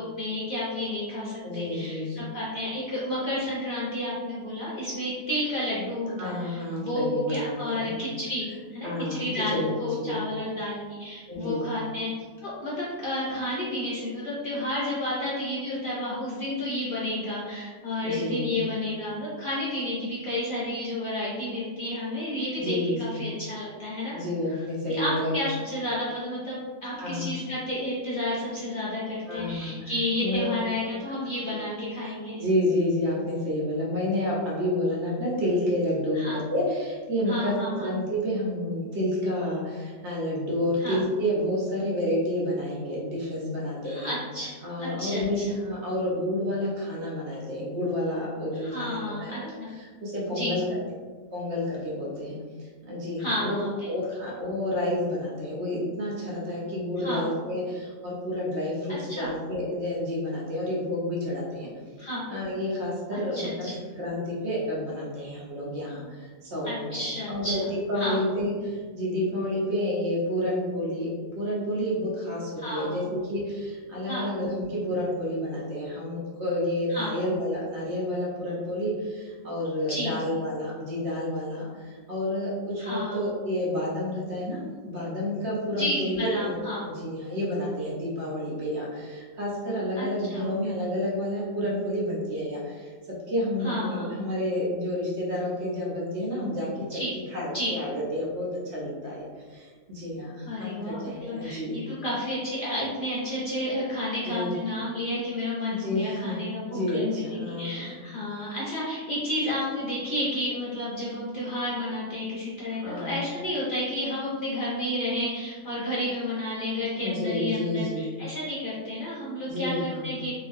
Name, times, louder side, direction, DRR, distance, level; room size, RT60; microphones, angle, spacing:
voice 1, 0.0-12.1 12.4-24.2 24.9-32.4 36.1-36.4 37.3-37.9 40.8-41.0 43.8-45.4 48.6-49.7 50.3-50.7 53.2-53.9 57.0-57.2 59.1-59.3 62.0-62.2 63.1-63.7 66.6-67.7 67.9-68.2 72.6-73.0 74.1-74.3 76.9-77.1 79.9-80.4 82.8-83.2 85.8-86.8 90.0-90.5 93.6-94.2 96.9-97.1 97.5-97.7 100.5-120.3, left 1 dB, 55° left, -7 dB, 0.6 m, -31 dB
voice 2, 1.4-2.2 6.2-7.9 8.8-9.7 10.0-10.1 11.3-11.7 14.0-14.1 18.0-18.6 22.6-23.2 24.1-25.3 27.0-27.3 29.3-29.9 30.2-30.5 31.4-31.6 32.0-44.1 44.6-50.6 51.3-53.6 53.9-61.7 62.0-67.0 67.3-71.1 71.3-92.9 93.3-97.0 97.3-101.8 104.2-104.5 105.7-106.4 106.7-107.9 108.3-108.5 112.7-113.2 117.0-118.0 119.5-120.1, left 1 dB, 60° right, -5 dB, 1.0 m, -30 dB
2.9 x 2.4 x 2.5 m, 1.5 s
omnidirectional pair, 1.4 m